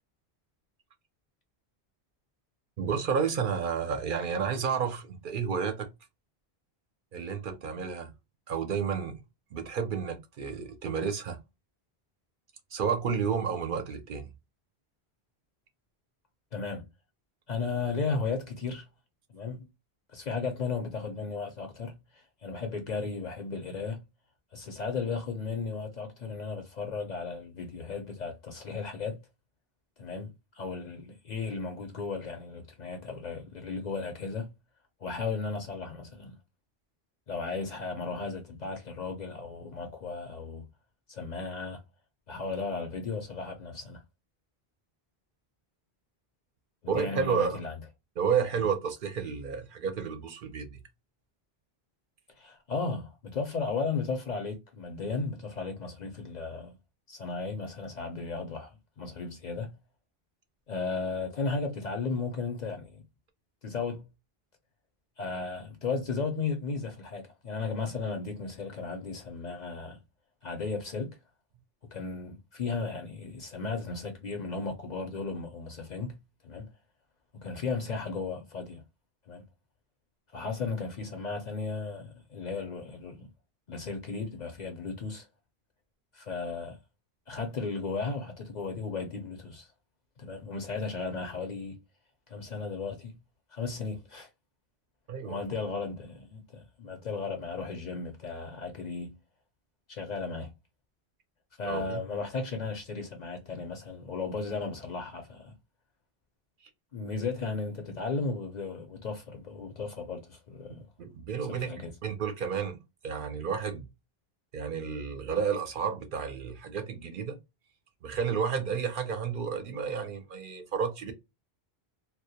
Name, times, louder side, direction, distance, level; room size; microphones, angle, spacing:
voice 1, 2.8-5.9 7.1-8.1 8.5-9.2 9.5-11.4 12.7-14.3 46.9-47.6 48.2-50.8 95.1-95.4 101.6-102.0 110.7-112.8 113.0-113.9 114.5-117.4 118.0-121.1, right 6 dB, 60° right, 0.7 m, -31 dB
voice 2, 16.5-16.9 17.5-18.9 19.3-19.7 20.1-24.0 24.5-29.2 30.0-30.3 30.5-34.5 35.0-36.3 37.3-40.6 41.1-41.8 42.3-44.0 46.8-47.7 52.4-56.7 57.1-58.7 59.0-59.7 60.7-63.0 63.6-64.1 65.2-70.0 70.4-71.2 71.9-76.2 76.4-76.7 77.4-78.8 79.3-79.4 80.3-83.3 83.7-85.3 86.1-86.8 87.3-89.7 90.2-91.8 92.3-93.1 93.5-94.3 95.2-99.2 99.9-100.5 101.6-105.5 106.9-110.9 111.4-111.9, left 4 dB, 55° left, 0.6 m, -35 dB
2.2 x 2.1 x 2.7 m
omnidirectional pair, 1.0 m